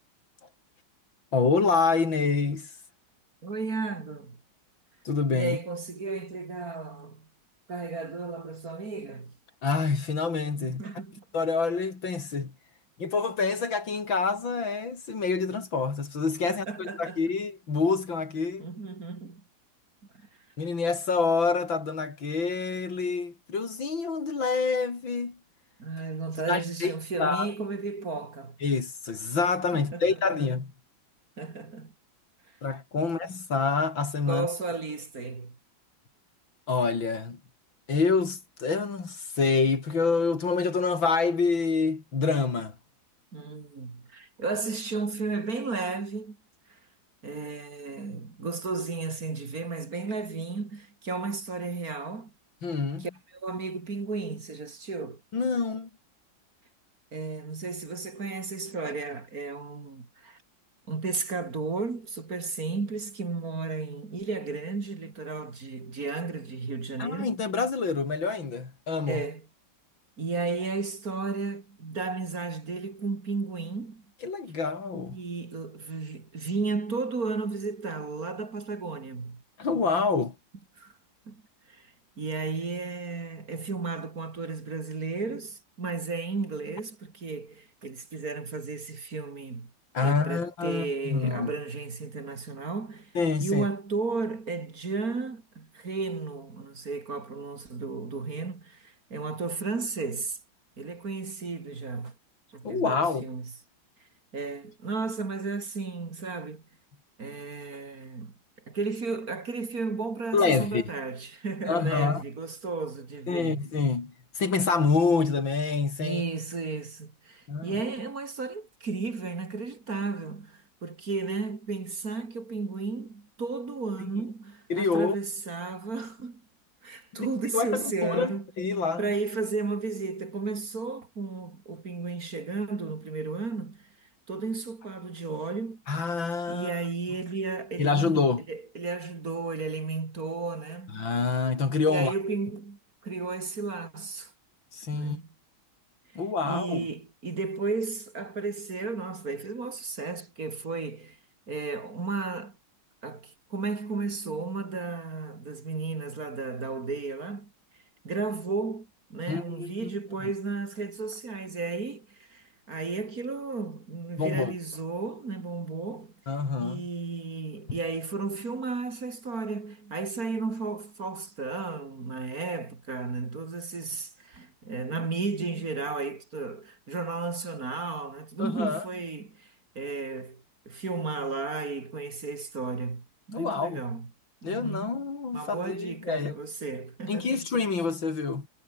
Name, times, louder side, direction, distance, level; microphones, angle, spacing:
voice 1, 1.3-2.7 5.1-5.6 9.6-10.8 11.3-12.5 13.0-18.7 20.6-25.4 26.5-26.9 27.2-27.5 28.6-30.7 32.6-34.5 36.7-37.4 37.9-42.7 52.6-53.1 55.3-55.9 67.0-69.2 74.2-75.2 79.6-80.3 89.9-91.5 93.2-93.7 102.6-103.3 110.3-110.9 111.7-112.2 113.3-116.2 117.5-117.8 124.0-124.1 124.7-125.2 127.1-129.0 135.9-136.8 137.8-138.4 140.9-142.1 144.7-145.2 146.2-146.9 159.3-159.9 160.2-160.3 164.2-164.6 166.3-166.9 167.7-167.8 178.4-178.8 183.3-183.8 184.4-186.3 187.1-188.5, left 4 dB, 75° left, 4.1 m, -27 dB
voice 2, 3.4-4.4 5.3-7.3 7.7-9.3 10.6-11.2 16.4-17.2 18.6-19.4 25.8-28.6 29.7-30.1 31.4-31.9 33.0-33.1 34.3-35.6 43.3-46.4 46.7-46.8 47.2-52.3 53.0-55.2 55.5-55.6 57.1-60.4 60.9-67.4 69.1-69.5 70.2-74.0 75.1-79.4 80.8-80.9 81.3-81.4 81.7-81.9 82.2-89.7 90.0-93.1 93.4-100.4 100.8-102.1 102.5-103.5 104.3-106.6 107.2-108.3 108.7-113.7 116.0-126.4 126.8-128.5 129.0-133.9 134.3-135.8 136.5-138.2 138.5-140.9 141.9-144.3 144.9-145.3 146.4-151.2 151.5-152.6 153.0-157.5 158.0-166.1 166.6-184.1 184.4-184.9 185.3-187.4, right 4 dB, 45° right, 3.1 m, -34 dB
omnidirectional pair, 2.1 m